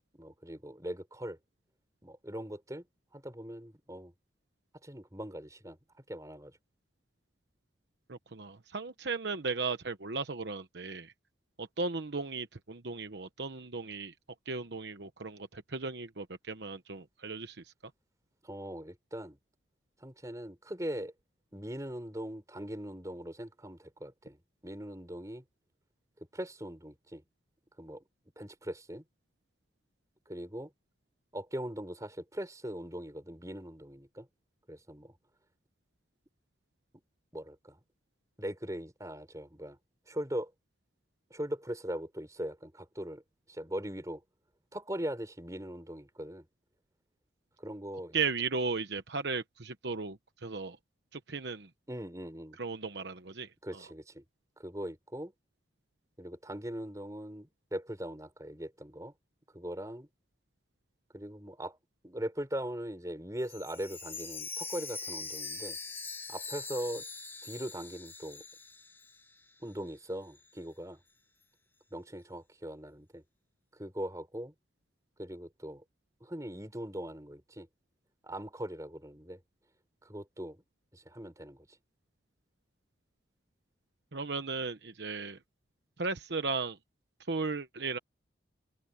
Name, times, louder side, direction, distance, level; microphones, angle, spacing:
voice 1, 0.1-1.4 2.0-2.9 3.1-4.1 4.8-5.8 6.1-6.6 18.4-19.4 20.0-21.1 21.5-25.4 26.3-27.2 27.8-28.0 28.4-29.0 30.3-30.7 31.3-34.3 34.7-35.1 37.3-37.8 38.4-39.8 40.1-40.5 41.3-43.2 43.5-44.2 44.7-46.5 47.6-48.2 51.9-52.6 53.6-54.2 54.6-55.3 56.2-59.1 59.5-60.1 61.1-61.8 62.0-65.8 66.3-67.1 67.4-68.4 69.6-71.0 71.9-73.2 73.8-74.5 75.2-75.8 76.2-77.7 78.2-79.4 80.0-80.6 80.9-81.7, equal, 15° right, 5.2 m, -40 dB
voice 2, 8.1-11.1 11.6-14.1 14.5-17.6 48.1-50.8 51.1-51.7 52.6-53.8 84.1-85.4 86.0-86.8 87.3-88.0, right 4 dB, 65° right, 1.0 m, -36 dB
Chime, 63.4-69.4 69.7-69.8 70.4-70.5, left 4 dB, 10° left, 2.7 m, -42 dB
head